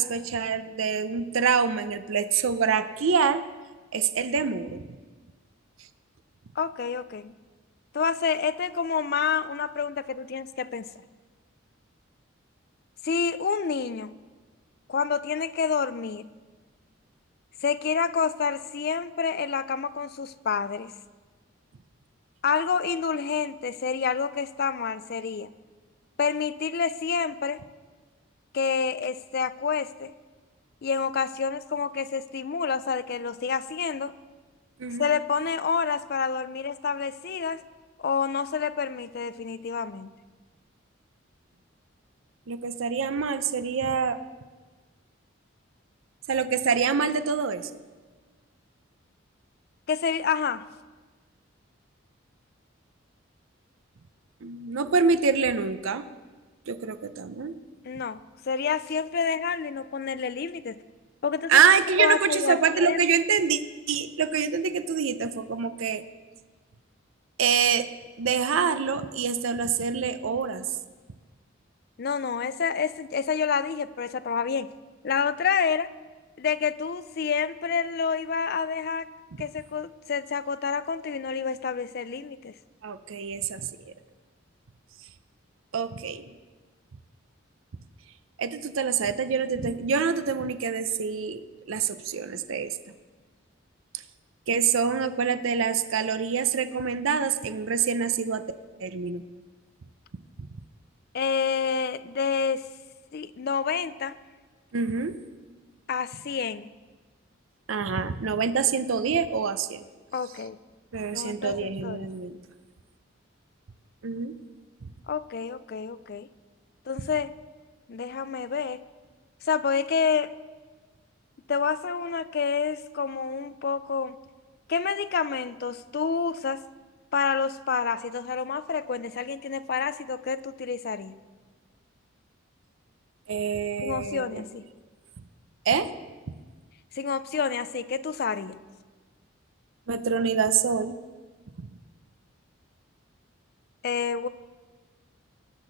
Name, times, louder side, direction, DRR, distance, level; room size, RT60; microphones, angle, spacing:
voice 1, 0.0-3.4 3.9-4.8 34.8-35.1 42.5-44.2 46.3-47.7 54.4-56.0 56.7-57.5 61.5-63.6 63.9-66.0 67.4-67.9 68.2-70.6 82.8-83.9 85.7-86.3 88.4-91.4 91.7-92.8 94.5-98.4 98.8-99.2 104.7-105.2 107.7-109.8 110.9-112.4 114.0-114.3 133.3-134.4 135.7-135.9 136.3-136.4 139.9-140.9, right 6 dB, 80° right, 12 dB, 0.6 m, -25 dB
voice 2, 6.6-7.3 7.9-10.9 13.0-14.1 14.9-16.3 17.6-20.9 22.4-25.5 26.2-27.6 28.5-30.1 30.8-34.2 35.0-37.6 38.0-40.1 49.9-50.6 57.8-58.2 58.5-60.8 61.2-61.6 62.0-62.6 62.8-63.0 72.0-74.7 75.0-75.9 76.4-79.1 79.4-82.5 101.1-102.7 103.1-104.2 105.9-106.7 110.1-110.6 111.1-112.1 115.1-116.3 116.9-117.3 117.9-118.8 119.5-120.3 121.5-124.2 124.7-126.6 127.1-131.1 133.8-134.6 137.0-138.6 143.8-144.3, left 6 dB, 50° left, 16 dB, 0.4 m, -28 dB
19.0 x 8.2 x 4.0 m, 1.3 s
head